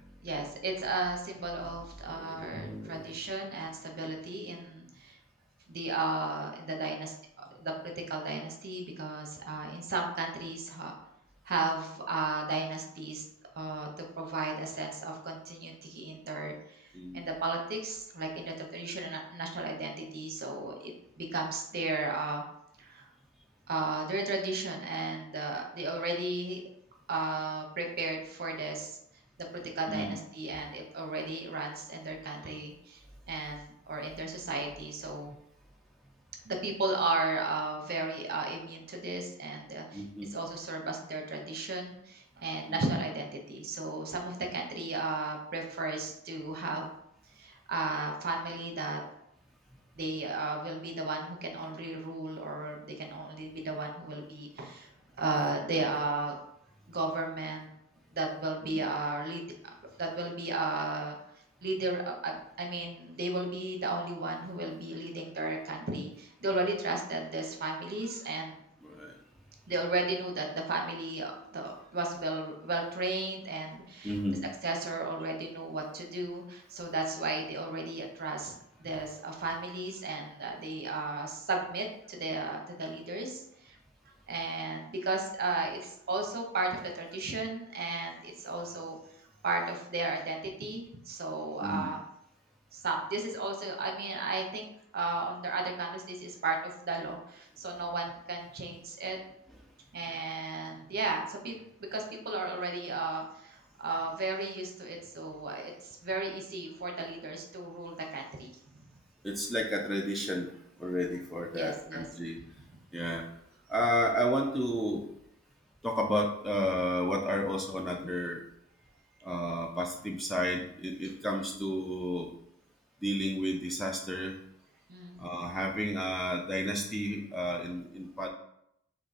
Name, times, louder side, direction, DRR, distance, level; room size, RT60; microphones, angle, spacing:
voice 1, 0.2-5.2 5.7-7.1 7.6-10.9 11.4-13.2 13.6-16.9 17.1-22.4 22.8-23.1 23.7-26.6 27.1-29.0 29.4-33.0 33.3-35.3 36.4-40.0 40.3-46.9 47.4-49.0 50.0-54.9 55.2-56.3 56.9-57.7 58.1-59.5 60.0-61.2 61.6-68.6 69.7-74.1 74.6-78.5 78.8-83.8 84.3-89.0 89.4-92.0 92.7-94.7 94.9-99.2 99.9-101.6 101.9-108.5 111.5-112.0 124.9-125.2, right 3 dB, 50° right, 3 dB, 0.7 m, -35 dB
voice 2, 2.1-3.1 16.9-17.3 29.9-30.2 39.9-40.3 42.7-42.8 58.6-58.8 68.8-69.2 74.0-74.4 91.6-91.9 109.2-110.5 110.8-112.4 112.9-113.2 113.7-115.1 115.8-118.4 119.2-122.3 123.0-124.3 125.2-128.3, equal, ahead, -1 dB, 0.4 m, -32 dB
3.6 x 2.9 x 4.0 m, 0.75 s
head